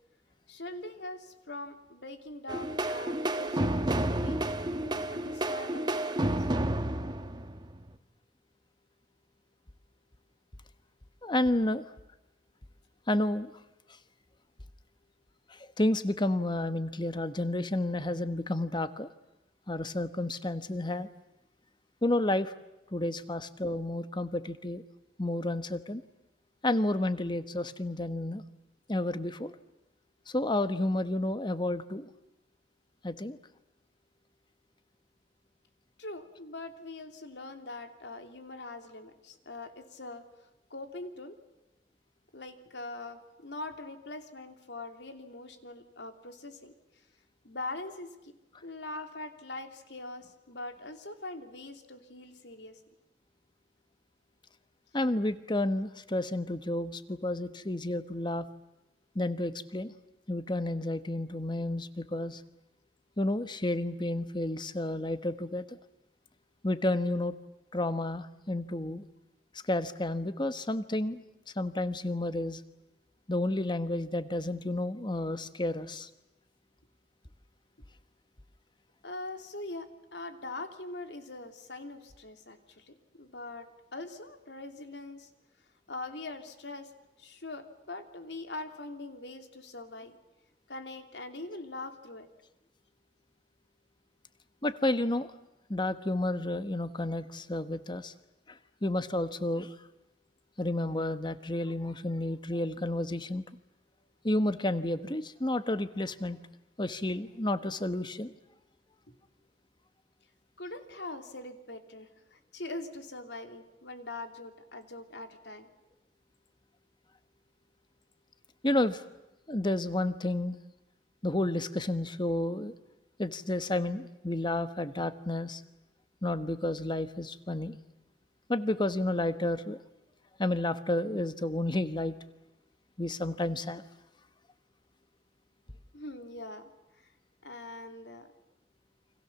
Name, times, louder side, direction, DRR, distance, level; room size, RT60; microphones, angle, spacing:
voice 1, 0.5-4.4 4.8-6.4 36.0-40.2 40.7-41.3 42.3-46.7 47.4-48.3 48.6-52.8 79.0-83.7 83.9-85.3 85.9-86.9 87.2-90.2 90.7-92.3 109.1-109.2 110.6-115.7 135.9-136.7 137.4-138.3, left 2 dB, 85° left, 7 dB, 3.0 m, -42 dB
sound 1, 2.5-7.9, right 1 dB, 25° right, 1.3 m, -31 dB
voice 2, 11.2-11.8 13.1-13.5 15.5-19.1 19.7-21.1 22.0-22.5 22.9-24.8 25.2-26.0 26.6-28.4 28.9-29.5 30.3-32.1 33.0-33.4 54.9-58.5 59.1-59.9 60.3-62.4 63.2-65.7 66.6-67.3 67.7-69.0 69.6-71.2 71.5-72.6 73.3-76.1 94.6-95.3 95.7-98.1 98.5-99.8 100.6-103.4 104.2-106.4 106.8-108.3 118.6-119.0 119.5-120.6 121.2-122.7 123.2-125.6 126.2-127.8 128.5-129.8 130.4-132.2 133.0-133.8, left 1 dB, 25° left, 12 dB, 1.3 m, -31 dB
30.0 x 25.0 x 7.3 m, 0.95 s
head